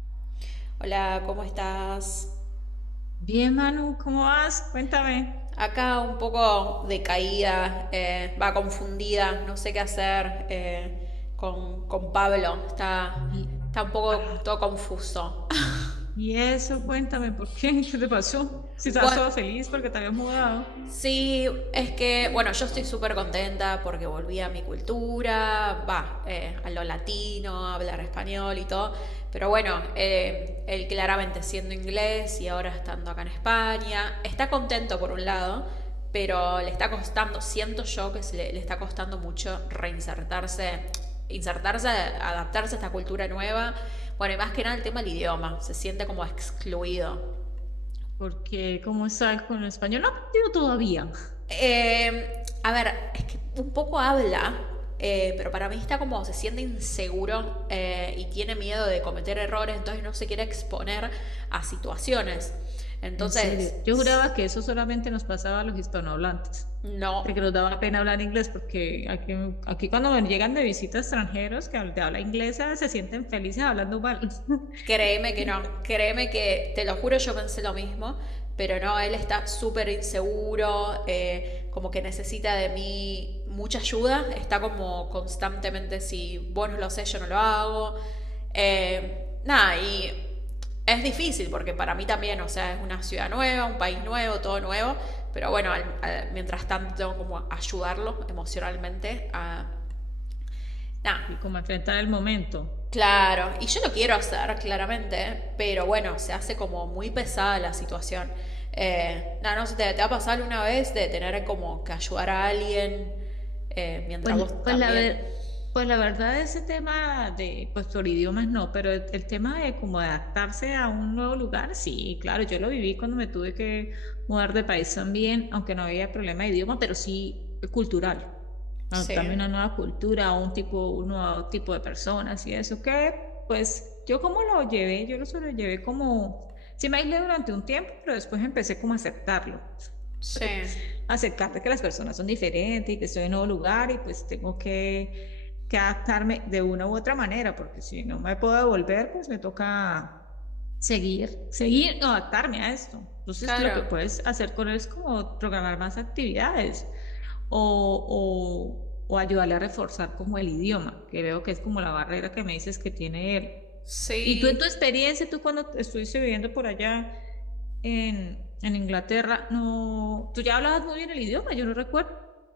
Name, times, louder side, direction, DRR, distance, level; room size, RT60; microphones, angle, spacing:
voice 1, 0.4-2.2 5.5-10.9 11.4-13.2 13.7-16.0 19.0-19.2 20.9-35.8 36.1-40.8 41.3-47.2 51.5-52.3 52.6-54.7 55.0-64.2 66.8-67.2 74.9-88.2 88.5-90.1 90.9-99.7 100.5-100.8 101.0-101.3 102.9-113.1 113.8-115.5 128.9-129.4 140.2-140.7 153.4-153.9 163.9-164.6, equal, ahead, 8 dB, 1.0 m, -27 dB
voice 2, 3.2-5.3 13.3-13.5 14.1-14.4 16.2-18.5 18.8-20.6 48.2-51.3 63.2-66.6 67.3-74.9 101.4-102.7 114.2-115.1 115.7-127.3 127.7-128.2 128.9-133.2 133.5-133.8 134.1-136.3 136.8-139.6 140.6-145.4 145.7-150.1 150.8-158.8 159.1-163.5 164.2-167.1 167.8-172.0, left 5 dB, 60° left, 16 dB, 0.4 m, -27 dB
sound 1, 13.1-13.9 15.6-16.0 16.7-16.8 17.2-17.3 17.4-23.6, left 1 dB, 30° left, 1.2 m, -40 dB
15.5 x 15.0 x 4.8 m, 1.3 s
head